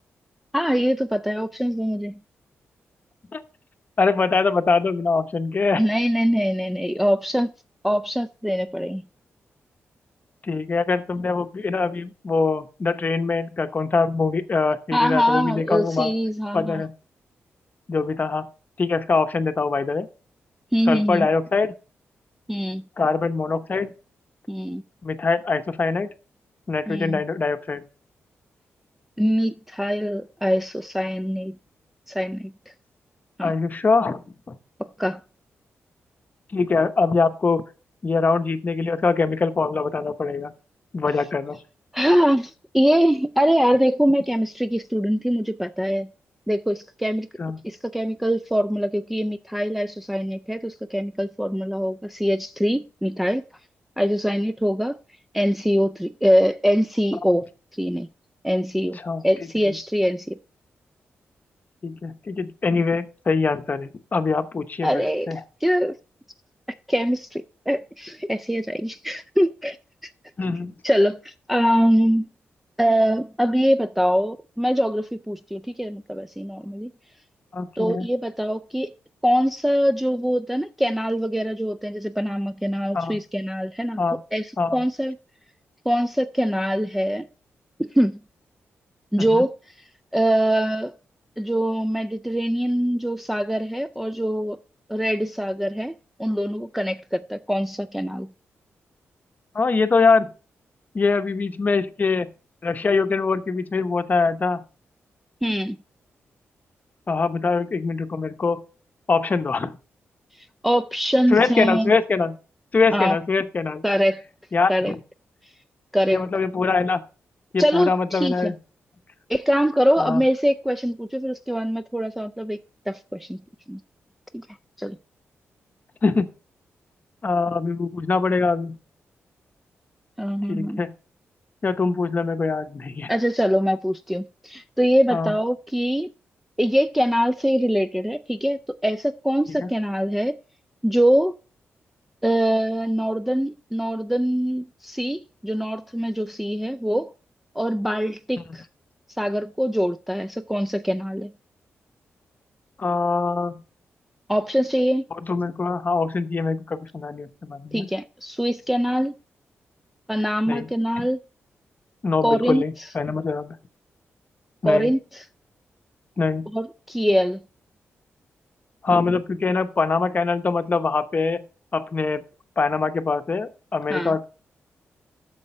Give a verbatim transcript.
हाँ, ये तो पता है, ऑप्शंस दो मुझे। अरे पता है तो बता दो बिना ऑप्शन के। नहीं नहीं नहीं नहीं नहीं, ऑप्शंस ऑप्शंस देने पड़ेंगे। ठीक है, अगर तुमने वो ना अभी वो द ट्रेन में का कौन सा मूवी हाँ सीरीज आता है वो भी देखा हाँ, होगा। सीरीज, हाँ पता हाँ। है, जो भी था, हाँ। ठीक है, इसका ऑप्शन देता हूँ by the way. Hmm sulphur hmm dioxide, hmm carbon monoxide, hmm methyl isocyanide, nitrogen hmm dioxide. Methyl isocyanate, cyanide. हाँ, आयुष्य। पक्का। ठीक है, अभी आपको ये राउंड जीतने के लिए उसका केमिकल फॉर्मूला बताना पड़ेगा। मजाक कर रहा हूँ। हाँ, ये, अरे यार देखो, मैं केमिस्ट्री की स्टूडेंट थी, मुझे पता है। देखो इसका केमिकल, हाँ, इसका केमिकल फॉर्मूला, क्योंकि ये मिथाइल आइसोसाइनेट है तो इसका केमिकल फॉर्मूला होगा C H three. Methyl isocyanate होगा N C O three, N C O three नहीं, एन सी ओ, अच्छा, ठीक है। C H three N C ओ। ठीक है, ठीक है, एनीवे सही आंसर है। अभी आप पूछिए अरे मेरे से। केमिस्ट्री ऐसी आ जाएगी। हम्म। चलो। अम, अ, अब ये बताओ, मैं ज्योग्राफी पूछती हूँ, ठीक है, मतलब ऐसे ही नॉर्मली। ओके। तो ये बताओ कि कौन सा, जो वो होता है ना कैनाल वगैरह जो होते हैं, जैसे पनामा कैनाल, हाँ स्विस कैनाल, है ना, हाँ तो ऐसा कौन हाँ। सा, कौन सा कैनाल है जो हम्म। अ, जो मेडिटेरेनियन जो सागर है और जो रेड सागर है, उन दोनों को कनेक्ट करता है, कौन सा कैनाल? हाँ, ये तो यार, ये अभी बीच में इसके रशिया यूक्रेन वॉर के बीच में बहुत आया था। हम्म तो हाँ बताओ, एक मिनट रुको, मेरे को ऑप्शन दो। ऑप्शंस सुएज कैनाल, हैं। सुएज कैनाल, सुएज हाँ, कैनाल, सुएज कैनाल। करेक्ट यार, करेक्ट ये करेक्ट। मतलब ये पूरा है ना, ये चलो पूरा मतलब है ठीक ना। है, एक काम करो, अब हाँ, मेरे से एक क्वेश्चन पूछो, फिर उसके बाद मैं थोड़ा सा मतलब एक टफ क्वेश्चन पूछूंगी। ठीक है, चलो। हाँ, अभी वो पूछना पड़ेगा अभी। हाँ हाँ ठीक हाँ। है, या तुम पूछ लो, मेरे को याद नहीं है। अच्छा चलो, मैं पूछती हूँ। तो ये हाँ, बताओ कि ये कैनाल से रिलेटेड है, ठीक है, तो ऐसा कौन सा ठीक है। कैनाल है जो नॉर्दर्न नॉर्दर्न सी, जो नॉर्थ में जो सी है वो, और बाल्टिक हम्म। सागर को जोड़ता है, ऐसा कौन सा कैनाल है? आ, ऑप्शन चाहिए? वो तो मेरे को, हाँ ऑप्शन दिए, मेरे को कभी सुना नहीं उसके बारे में। ठीक है, स्विस कैनाल, पनामा नहीं, कैनाल, नो बिल्कुल नहीं, कॉरिंथ, पहले मुझे याद है। नहीं। कॉरिंथ नहीं। और कियल। हाँ मतलब, क्योंकि है ना पनामा कैनल तो मतलब वहाँ पे अपने पनामा के पास है, अमेरिका हाँ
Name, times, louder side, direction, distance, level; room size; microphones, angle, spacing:
voice 1, 0.5-2.1 5.8-7.5 7.8-9.0 14.9-16.8 20.7-21.3 22.5-22.8 24.5-24.8 26.9-27.2 29.2-31.6 32.1-32.5 33.4-33.5 34.8-35.2 41.9-46.1 46.5-47.3 47.6-53.4 54.0-55.0 55.3-57.5 57.8-58.1 58.4-59.0 59.2-60.4 64.8-65.3 65.6-66.0 66.9-69.8 70.0-70.1 70.8-72.2 72.8-76.9 77.8-78.9 79.2-84.0 84.3-85.2 85.9-87.2 87.9-88.2 89.1-89.5 90.1-90.9 91.4-94.6 94.9-95.9 96.2-98.3 105.4-105.8 110.6-111.9 112.9-113.2 113.8-114.2 114.7-114.9 115.9-116.2 117.6-118.5 119.3-122.6 122.9-123.4 123.7-123.8 124.3-124.5 124.8-125.0 130.2-130.8 133.1-136.1 136.6-140.3 140.8-141.3 142.2-147.1 147.6-148.7 149.2-151.3 154.3-155.0 157.7-159.1 160.1-161.2 162.2-162.6 164.7-165.2 166.5-167.4 173.9-174.2, equal, 5° right, 0.3 m, -23 dB
voice 2, 4.0-5.8 10.4-16.1 16.5-16.9 17.9-18.4 18.8-20.1 20.9-21.7 23.0-23.9 25.0-26.1 26.7-27.8 33.4-34.2 34.5-34.6 36.5-37.6 38.0-40.5 40.9-41.6 47.4-47.6 59.0-59.2 61.8-65.4 70.4-70.7 77.5-78.1 82.9-83.2 84.0-84.2 84.6-84.8 89.2-89.5 99.5-100.3 100.9-102.3 102.6-104.6 107.1-108.6 109.1-109.7 111.3-112.4 112.7-113.8 114.5-115.0 116.1-117.0 117.5-118.5 120.0-120.2 126.0-126.3 127.2-128.8 130.5-130.9 131.6-133.1 135.1-135.3 139.6-139.7 152.8-153.6 155.1-157.9 160.5-160.7 161.0-161.1 162.0-163.6 164.6-164.9 166.2-166.5 168.8-171.4 171.7-172.2 172.6-174.2, left 4 dB, 35° left, 0.8 m, -23 dB
7.6 x 6.6 x 4.3 m
cardioid pair, 95°, 5 cm